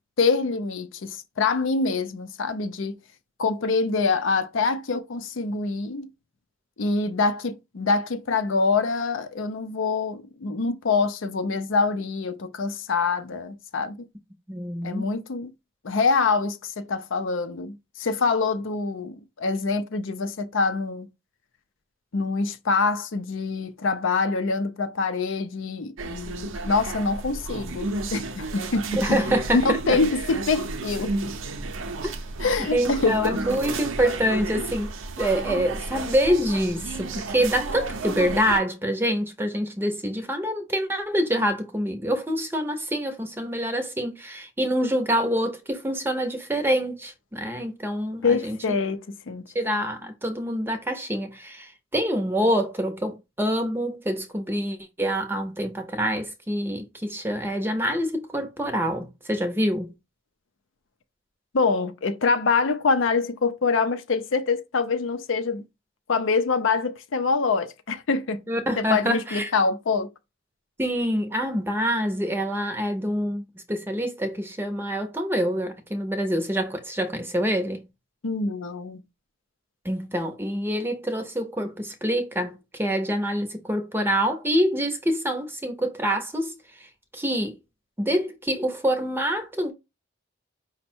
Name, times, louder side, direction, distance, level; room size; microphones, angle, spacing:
voice 1, 0.2-2.9 3.4-6.1 6.8-14.0 14.8-15.5 15.8-21.1 22.1-29.2 29.5-31.1 32.4-33.4 48.2-49.4 61.5-65.6 66.1-68.4 68.8-70.1 78.2-79.0, left 4 dB, 65° left, 0.5 m, -25 dB
voice 2, 14.5-15.1 29.0-29.6 29.9-30.0 32.7-34.9 35.2-48.6 49.5-59.9 68.5-69.5 70.8-73.4 73.7-77.8 79.8-86.6 87.1-87.6 88.0-89.7, equal, 10° right, 0.6 m, -26 dB
sound 1, 26.0-38.6, right 3 dB, 70° right, 0.6 m, -32 dB
5.2 x 2.2 x 4.3 m
head